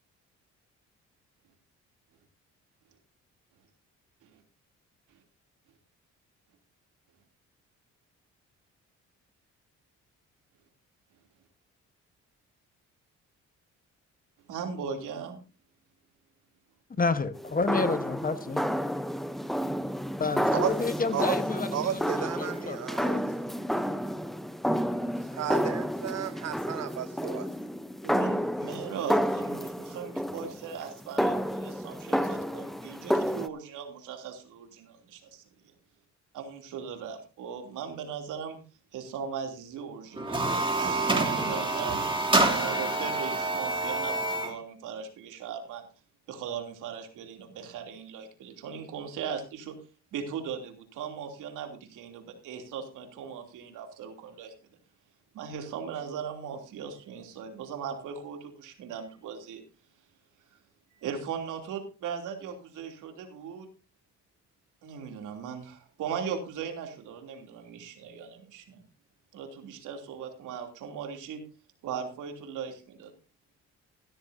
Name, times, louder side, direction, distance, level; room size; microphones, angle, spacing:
voice 1, 14.5-15.4 28.0-35.7 36.3-38.6 38.9-42.0 42.4-45.8 46.3-49.8 50.1-54.5 55.3-59.6 61.0-63.7 64.8-68.8 69.3-71.4 71.8-73.1, right 7 dB, 85° right, 3.1 m, -38 dB
voice 2, 17.0-18.7 20.2-22.8, left 4 dB, 30° left, 1.3 m, -30 dB
sound 1, 17.3-33.5, equal, ahead, 0.8 m, -30 dB
voice 3, 21.7-23.2 25.2-27.5, right 11 dB, 60° right, 0.8 m, -33 dB
sound 2, 40.2-44.6, right 2 dB, 15° right, 3.0 m, -27 dB
16.5 x 12.5 x 2.8 m
cardioid pair, 90°, 30 cm